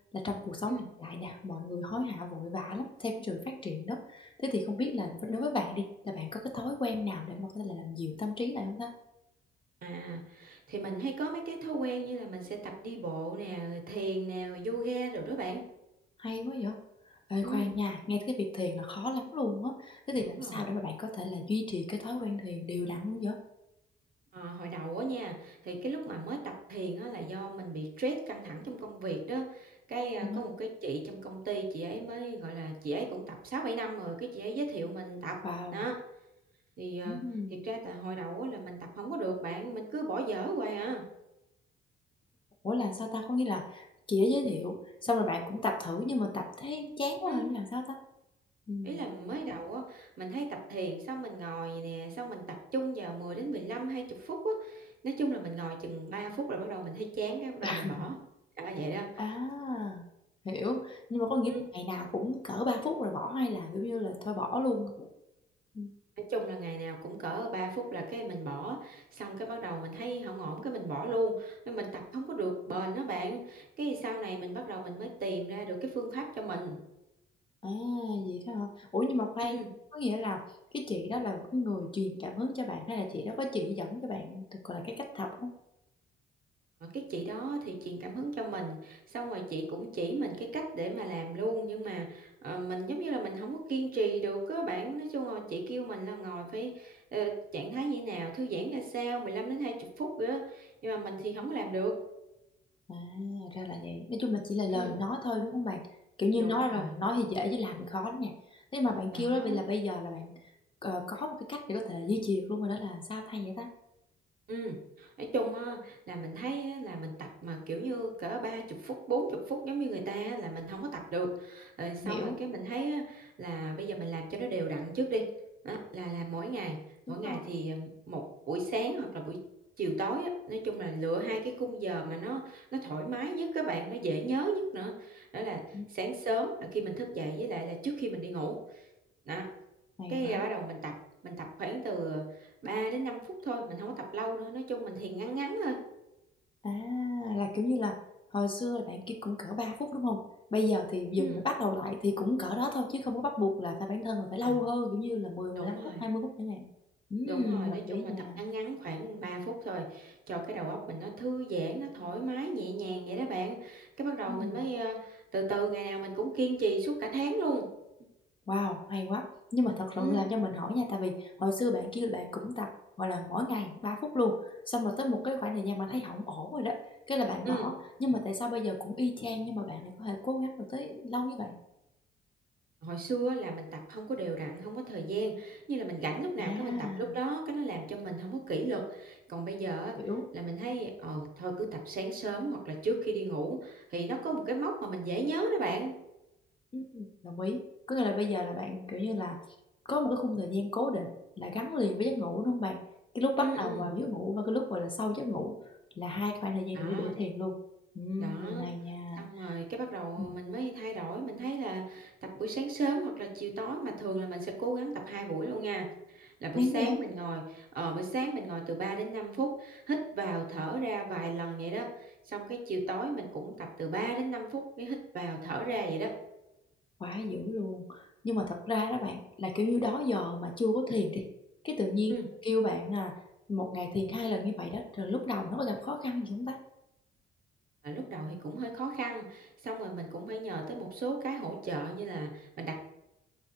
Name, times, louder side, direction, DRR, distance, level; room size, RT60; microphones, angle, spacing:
voice 1, 0.1-8.9 16.2-16.8 17.1-23.4 30.2-30.5 35.4-35.8 37.0-37.6 42.6-44.8 45.0-48.0 48.7-49.0 57.6-58.0 59.2-60.0 60.4-65.1 65.7-65.9 77.6-79.6 79.9-80.4 80.7-85.5 102.9-105.8 106.2-110.3 110.8-113.7 122.0-122.4 127.1-127.5 135.7-135.8 140.0-140.4 146.6-147.9 148.3-150.2 150.5-156.7 157.1-158.4 164.3-164.6 168.5-172.7 173.0-176.8 177.1-181.6 186.4-187.1 190.0-190.3 196.7-199.4 199.9-202.8 203.1-205.6 206.0-207.5 208.0-209.5 210.2-210.3 216.6-217.0 227.0-231.3 231.6-232.1 232.4-233.1 233.5-236.6, left 2 dB, 25° left, 3 dB, 0.4 m, -33 dB
voice 2, 9.8-12.6 12.8-15.6 17.4-17.7 20.2-20.6 24.3-35.4 35.7-35.9 36.8-37.2 37.6-41.0 47.3-47.4 48.8-52.4 52.7-58.2 58.6-59.2 61.5-61.6 66.3-76.8 79.5-79.7 86.8-101.9 104.7-105.0 106.4-106.9 109.1-109.6 114.5-125.2 125.6-126.8 127.1-129.4 129.8-138.9 139.3-139.5 140.1-140.9 141.2-145.8 151.2-151.4 154.4-154.6 155.6-156.0 157.2-167.7 170.0-170.3 177.4-177.7 182.8-190.0 190.3-195.9 203.4-203.9 206.7-207.2 208.2-208.7 209.2-226.1 232.1-232.3 237.8-242.8, right 3 dB, 45° right, 3 dB, 0.6 m, -35 dB
3.3 x 2.0 x 2.6 m, 0.89 s
cardioid pair, 90°, 20 cm